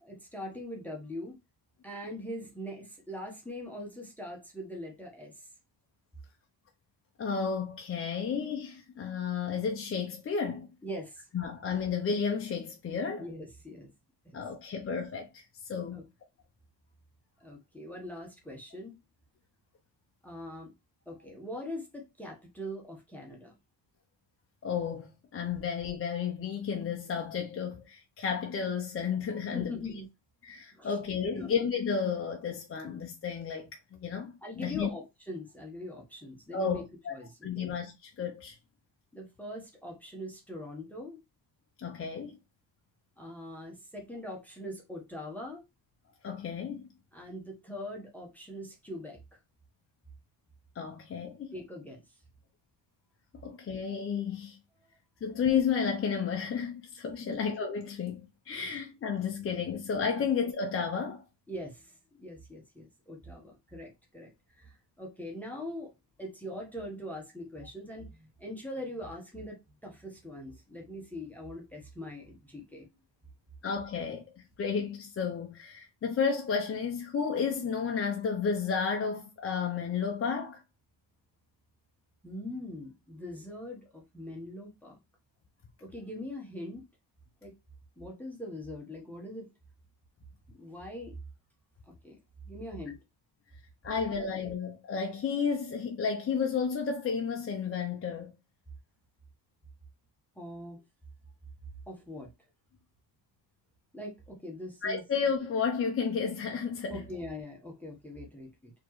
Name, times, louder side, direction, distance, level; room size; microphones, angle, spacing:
voice 1, 0.0-1.4 1.8-5.5 10.8-11.3 13.2-13.9 14.2-14.4 15.9-16.0 17.4-19.0 20.2-20.7 21.1-23.6 29.5-30.1 30.8-31.0 31.2-31.5 34.4-36.8 37.1-37.3 37.5-37.7 39.1-41.2 43.2-45.6 47.1-49.4 51.5-52.0 57.2-57.4 58.7-58.8 61.5-65.9 66.2-72.9 82.2-85.0 85.8-86.9 87.4-87.5 88.0-89.5 90.5-91.1 91.9-92.2 92.4-93.0 100.4-100.8 101.9-102.3 103.9-105.0 106.9-108.7, left 1 dB, 5° left, 1.0 m, -42 dB
voice 2, 7.2-10.7 11.3-13.3 14.3-16.1 24.6-29.8 30.4-34.9 36.5-37.1 37.4-38.6 41.8-42.4 46.2-46.9 50.8-51.5 53.3-54.6 55.2-61.2 73.6-80.6 93.8-98.3 104.8-107.1, left 6 dB, 35° left, 0.5 m, -32 dB
4.3 x 3.0 x 3.0 m
cardioid pair, 155°, 42 cm